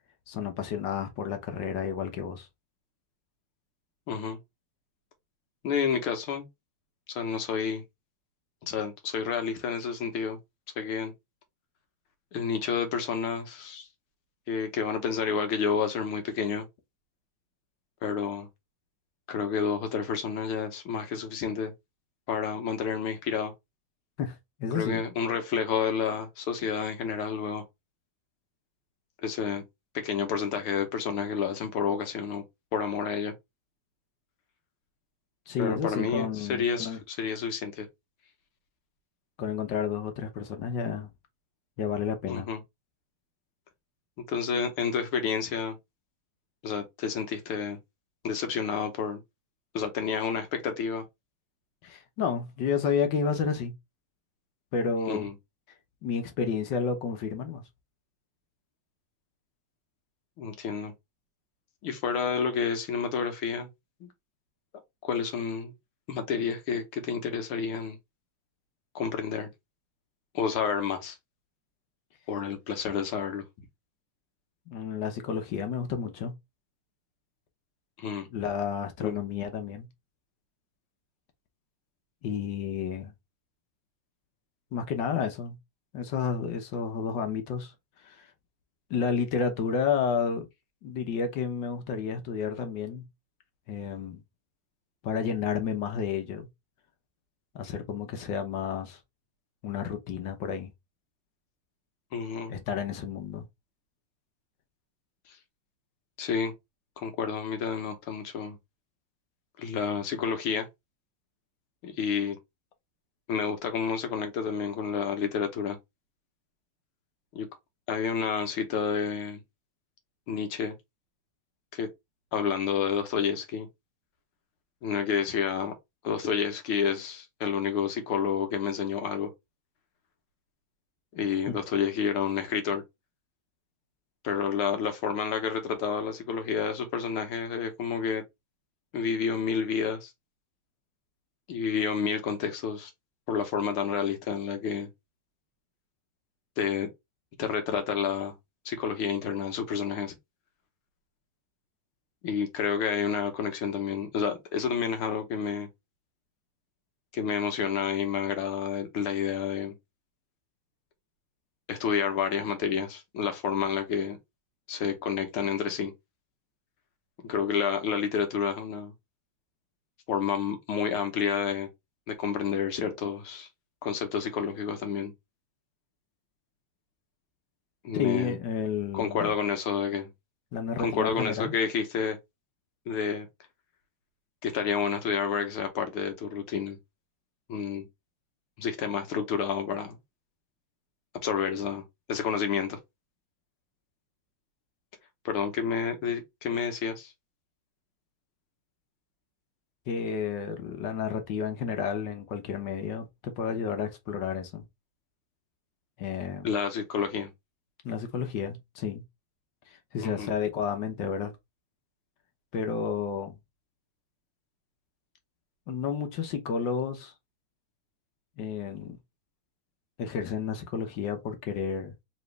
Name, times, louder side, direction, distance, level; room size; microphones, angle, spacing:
voice 1, 0.3-2.5 24.2-25.0 35.5-37.0 39.4-41.1 41.8-42.5 51.8-53.7 54.7-55.3 56.0-57.6 74.7-76.3 78.3-79.9 82.2-83.1 84.7-85.6 85.9-87.7 88.0-88.3 88.9-90.5 90.8-93.1 93.7-94.2 95.0-96.5 97.5-99.0 99.6-100.7 102.5-103.5 131.5-131.6 177.9-179.3 180.5-181.5 199.9-204.6 206.0-206.5 207.8-209.0 209.7-211.4 212.5-213.4 215.7-217.1 218.4-219.0 220.0-221.9, left 6 dB, 65° left, 1.4 m, -31 dB
voice 2, 4.1-4.4 5.6-6.5 7.1-7.8 8.7-10.4 10.8-11.1 12.3-13.9 14.5-16.7 18.0-18.5 19.3-21.7 22.3-23.5 24.7-27.6 29.2-29.6 29.9-32.4 32.7-33.3 35.6-37.9 42.3-42.6 44.3-45.8 46.6-47.8 48.2-49.2 49.7-51.0 55.1-55.3 60.4-60.9 61.8-63.7 64.0-64.1 65.0-65.7 66.1-68.0 68.9-69.5 70.3-71.2 72.3-73.4 78.0-78.3 79.0-79.2 102.1-102.5 106.2-106.5 107.0-108.6 109.6-110.7 111.8-112.4 113.3-115.8 117.3-117.5 117.9-119.4 120.3-120.7 121.7-121.9 122.3-123.7 124.8-125.7 126.0-129.3 131.1-132.8 134.2-138.2 138.9-140.1 141.5-142.9 143.3-144.9 146.6-146.9 147.4-148.3 148.6-150.1 152.2-155.7 157.1-159.7 161.7-164.2 164.7-165.9 167.2-168.9 170.1-171.7 172.1-173.5 173.8-175.1 177.8-178.4 178.9-180.1 180.8-182.2 182.9-183.3 184.4-186.8 187.5-187.9 188.6-190.0 191.2-192.8 195.2-197.1 206.4-207.3 210.0-210.3, left 7 dB, 80° left, 1.8 m, -29 dB
4.0 x 3.0 x 3.2 m
omnidirectional pair, 2.4 m